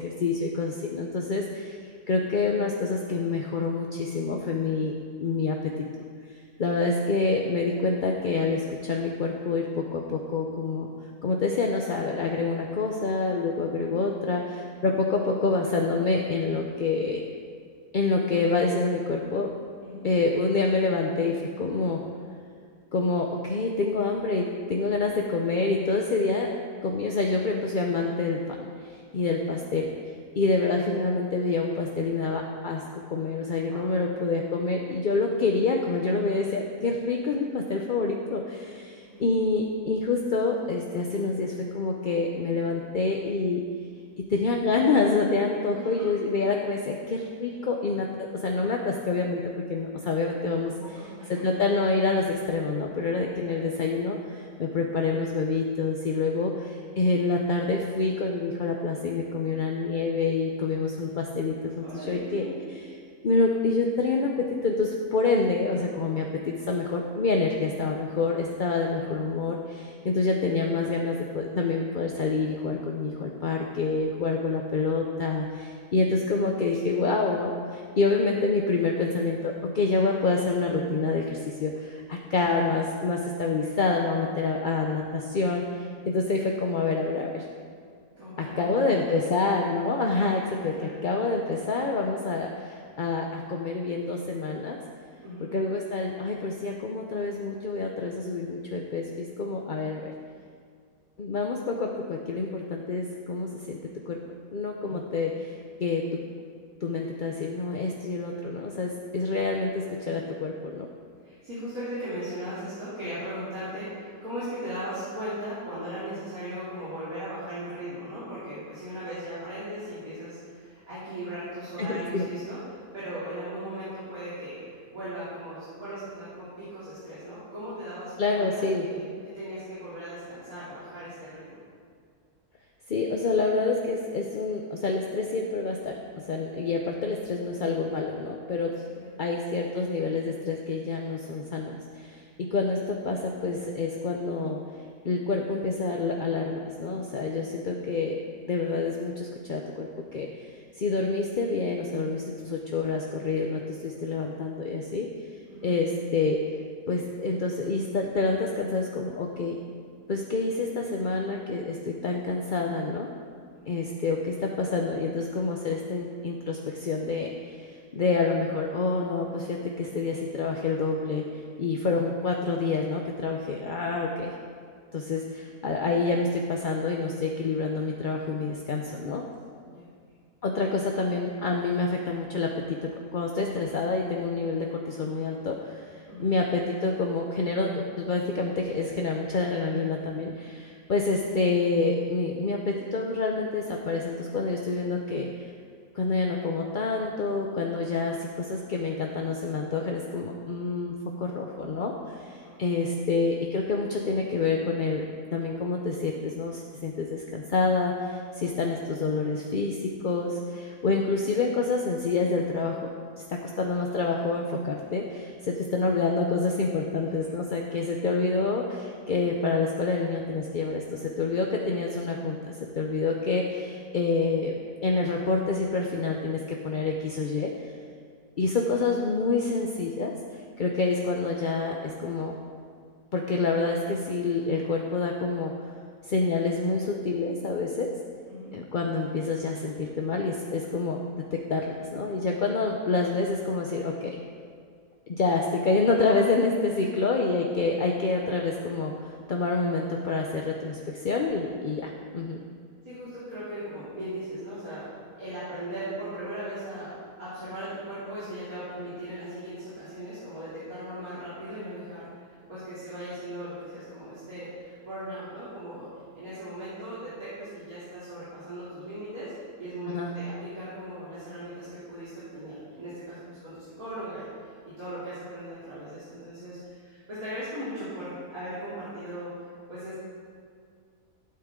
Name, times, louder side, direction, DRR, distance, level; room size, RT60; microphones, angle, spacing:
voice 1, 0.0-1.8 2.1-5.7 6.6-10.9 11.2-17.2 17.9-19.5 20.0-22.0 22.9-26.5 26.8-29.9 30.4-43.6 44.3-50.7 51.3-62.4 63.2-87.5 88.6-94.8 95.5-100.1 101.2-103.8 104.1-104.2 104.5-106.1 106.8-110.9 121.8-122.3 128.2-128.9 132.9-136.0 136.3-138.7 139.2-144.6 145.0-148.2 148.4-150.5 150.8-155.1 155.6-156.4 156.9-159.6 160.1-163.1 163.7-171.2 171.6-174.3 174.9-179.2 180.4-182.8 183.1-195.3 195.9-205.0 205.3-224.5 224.8-227.7 228.4-232.3 233.1-235.5 236.0-237.9 238.5-244.2 245.1-252.4 269.9-270.2, left 3 dB, 45° left, 1 dB, 0.7 m, -27 dB
voice 2, 29.2-29.6 33.6-34.0 39.1-39.2 45.7-46.1 50.6-51.5 53.5-53.6 61.8-62.6 68.9-69.1 88.2-88.7 89.1-89.2 90.8-91.0 95.2-95.5 104.8-105.0 111.2-129.1 129.3-131.6 139.0-139.1 155.5-155.7 163.8-163.9 173.6-173.7 179.6-179.9 186.1-186.3 202.4-202.5 202.9-203.0 213.3-213.4 217.2-217.3 238.3-238.5 250.1-250.4 252.8-254.9 255.2-256.9 257.2-265.9 266.1-269.3 269.6-274.5 274.8-279.3 279.7-280.0, right 1 dB, 70° right, -13 dB, 3.6 m, -38 dB
15.5 x 8.7 x 3.7 m, 2.2 s
omnidirectional pair, 1.6 m